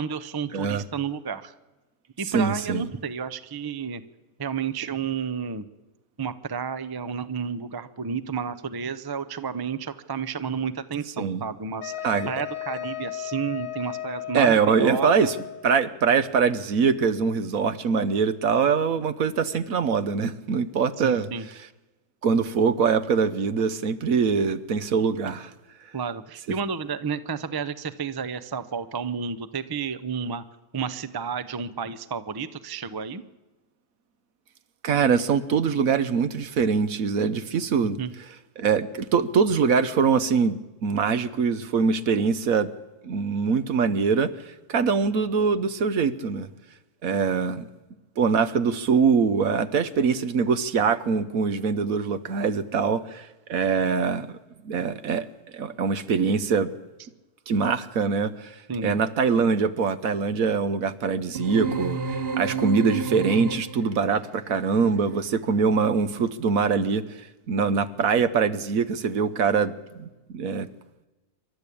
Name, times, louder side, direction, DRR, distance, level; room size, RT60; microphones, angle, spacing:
voice 1, 0.0-1.5 2.2-4.0 4.4-5.6 6.2-11.9 12.2-15.3 21.0-21.5 25.9-30.4 30.7-33.2 38.0-38.1 58.7-59.0, right 6 dB, 25° right, 13 dB, 0.6 m, -31 dB
voice 2, 0.5-0.8 2.3-2.9 11.2-11.4 12.0-12.3 14.3-15.4 15.6-21.3 22.2-25.5 34.8-38.0 38.6-42.7 43.0-46.5 47.0-47.7 48.2-54.3 54.6-55.3 55.5-56.7 57.5-58.5 58.8-62.0 62.4-67.2 67.5-70.7, right 5 dB, 65° right, 13 dB, 1.3 m, -23 dB
Wind instrument woodwind instrument, 11.8-15.7, left 13 dB, 80° left, 2.1 m, -35 dB
sound 1, 61.3-64.0, right 5 dB, 40° right, 1.8 m, -29 dB
27.5 x 12.5 x 8.5 m, 1.1 s
omnidirectional pair, 1.6 m